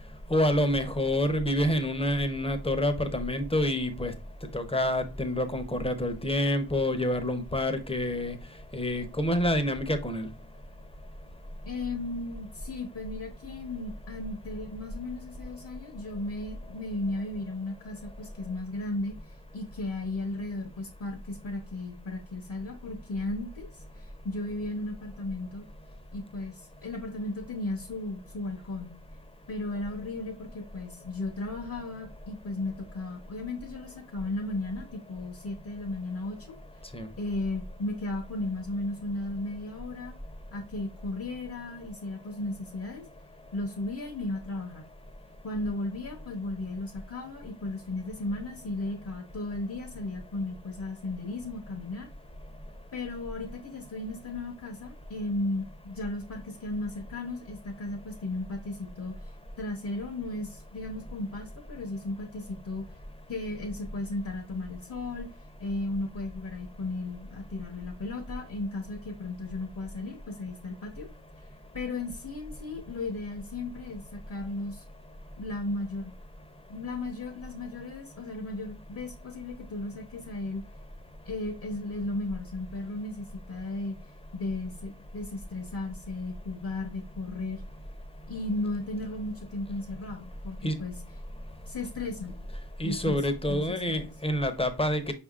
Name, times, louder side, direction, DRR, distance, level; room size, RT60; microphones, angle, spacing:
voice 1, 0.3-4.1 4.5-8.4 8.7-10.3 36.9-37.1 90.6-90.8 92.8-95.1, left 1 dB, 15° left, 9 dB, 0.7 m, -27 dB
voice 2, 11.6-19.2 19.5-25.6 26.1-28.9 29.5-36.5 37.2-40.2 40.5-43.0 43.5-44.9 45.4-52.1 52.9-59.1 59.6-62.8 63.3-65.3 65.6-71.1 71.7-74.0 74.3-74.8 75.4-76.1 76.7-80.6 81.2-84.0 84.3-87.6 88.3-91.0 91.6-92.3 92.8-93.2 93.5-94.1, left 2 dB, 55° left, 3 dB, 1.0 m, -35 dB
4.9 x 3.7 x 2.4 m, 0.29 s
cardioid pair, 50°, 41 cm